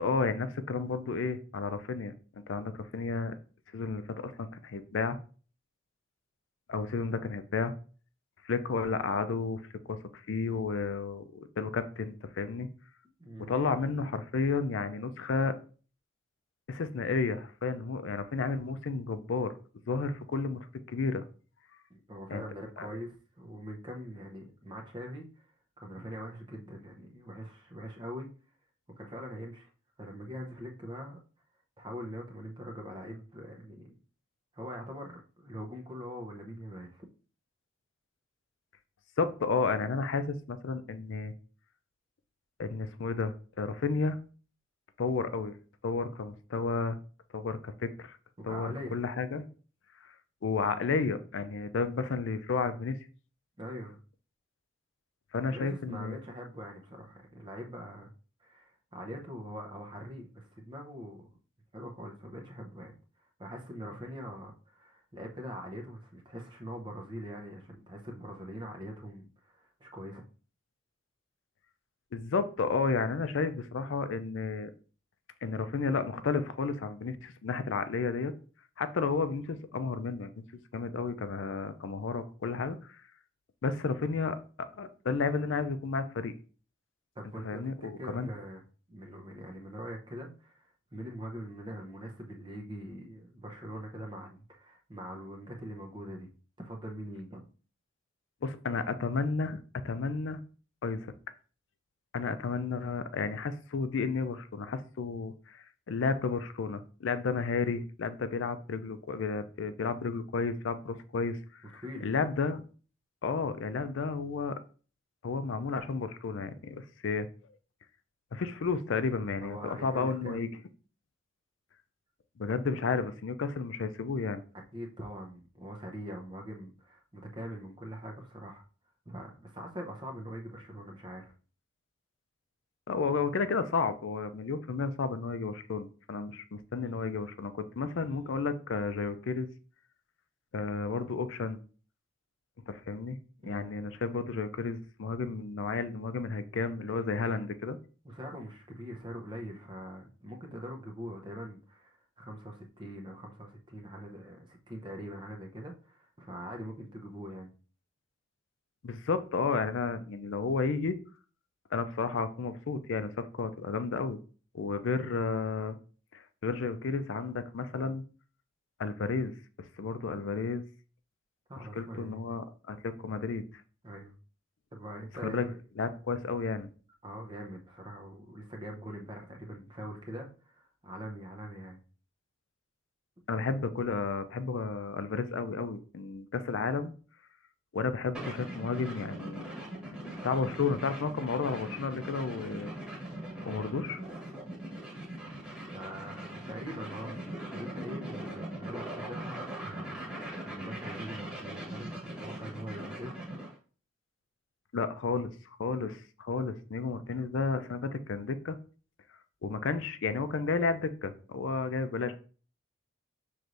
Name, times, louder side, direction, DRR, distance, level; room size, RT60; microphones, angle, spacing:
voice 1, 0.0-2.1 2.5-3.3 3.7-5.2 6.7-7.7 8.4-9.6 9.9-12.7 13.4-15.5 16.7-19.5 19.9-21.3 22.3-22.4 22.8-22.9 39.2-41.3 42.6-44.2 45.0-45.5 45.8-47.0 47.3-48.2 48.4-49.5 50.0-50.1 50.4-53.0 55.3-56.2 72.1-74.7 75.4-78.3 78.8-80.4 80.7-83.0 83.6-86.3 87.4-88.3 98.4-100.4 100.8-101.1 102.1-112.6 113.2-114.6 115.2-117.3 118.3-120.5 122.4-124.4 132.9-139.5 140.5-141.6 142.7-143.2 143.4-147.8 158.8-161.0 161.7-164.2 164.5-165.8 166.1-168.0 168.8-170.6 171.7-173.4 175.2-175.5 175.8-176.7 183.3-186.9 187.7-189.5 189.9-192.7 193.4-194.0 204.7-205.3 205.6-208.6 209.4-212.2, left 4 dB, 70° left, 11 dB, 0.4 m, -32 dB
voice 2, 13.2-13.5 21.9-25.3 25.8-28.3 29.0-29.7 30.0-31.2 31.8-34.0 34.5-37.1 48.5-49.0 53.6-54.0 55.5-58.1 58.4-61.4 61.7-70.2 87.1-87.6 88.0-88.6 88.9-96.3 96.6-97.4 111.7-112.1 119.4-120.5 124.5-128.6 129.1-131.3 143.4-143.6 148.0-157.5 171.5-172.2 173.8-174.1 174.7-175.6 177.0-181.8 195.7-203.2, equal, 25° right, 2 dB, 0.7 m, -43 dB
sound 1, 188.1-203.6, right 1 dB, 5° right, 1.3 m, -41 dB
6.1 x 3.1 x 2.6 m, 0.39 s
head